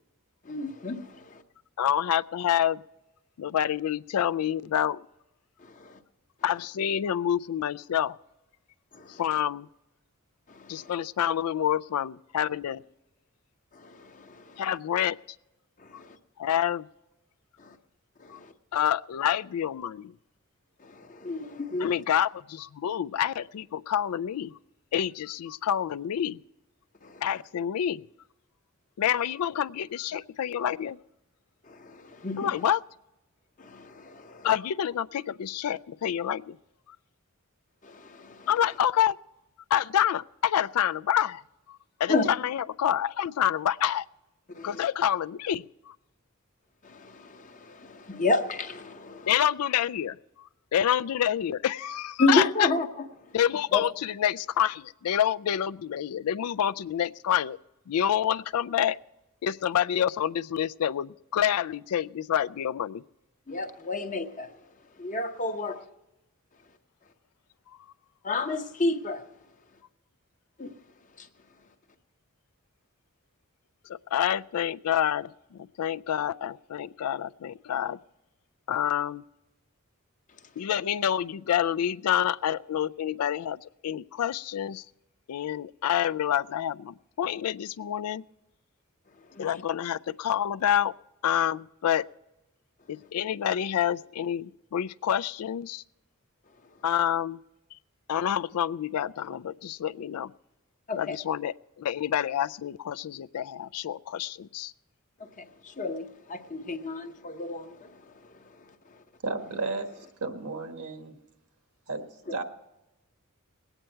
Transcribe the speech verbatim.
Mm-hmm. I don't have to have nobody really tell me about. I've seen him move for myself from just going to spend a little bit more from having to have rent, have uh, light bill money. Mm-hmm. I mean, God would just move. I had people calling me, agencies calling me, asking me, "Ma'am, are you gonna come get this check to pay your light bill?" I'm like, "What? Are you gonna come pick up this check to pay your light bill?" I'm like, "Okay, uh, Donna, I gotta find a ride. At the time I have a car, I gotta find a ride because they're calling me." Yep. They don't do that here. They don't do that here. They move on to the next client. They don't. They don't do that here. They move on to the next client. You don't want to come back. It's somebody else on this list that would gladly take this light bill money. Yep, waymaker, miracle worker, promise keeper. So I thank God. I thank God. I thank God. I thank God. Um, you let me know when you got to leave, Donna. I don't know if anybody has any questions. And I realize I have an appointment this morning that I'm going to have to call about. Um, but if anybody has any brief questions, um, I don't know how much longer you got, Donna, but just let me know. Okay. I just wanted to let anybody ask me questions if they have short questions. Okay, surely I can hang on for a little longer. God bless. Good morning. Had stopped.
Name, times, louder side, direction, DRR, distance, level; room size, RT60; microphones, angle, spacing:
voice 1, 0.4-1.4 5.7-6.0 8.9-9.2 10.5-10.9 13.7-14.6 15.8-16.2 17.6-17.8 18.2-18.5 20.8-21.9 27.0-27.2 31.7-32.5 33.6-34.5 37.8-38.5 42.1-42.2 44.5-44.9 46.8-49.3 52.2-52.9 53.7-53.9 63.5-64.5 65.0-65.8 68.2-69.2 70.6-70.8 71.2-71.3 89.3-89.5 100.9-101.2 105.4-107.9 112.3-112.4, left 3 dB, 35° left, 7 dB, 0.9 m, -31 dB
voice 2, 1.8-2.8 3.4-5.0 6.4-8.2 9.1-9.7 10.7-12.8 14.6-15.2 16.4-16.9 18.3-18.4 18.7-20.1 21.8-24.5 24.9-26.4 27.2-28.0 29.0-31.0 32.4-32.8 34.4-36.6 38.5-39.2 39.7-41.4 41.7-44.0 44.6-45.9 49.3-50.2 50.7-52.7 53.3-57.6 57.9-59.0 59.4-63.0 73.9-78.0 78.7-79.2 80.6-84.8 85.3-88.2 89.4-90.9 91.2-92.1 92.9-95.8 96.8-97.4 98.1-100.3 100.9-104.7, left 10 dB, 85° left, 16 dB, 0.4 m, -27 dB
voice 3, 109.2-109.9 110.2-111.2 111.9-112.0 112.3-112.4, right 3 dB, 80° right, 6 dB, 1.4 m, -32 dB
20.5 x 9.0 x 4.5 m, 0.95 s
head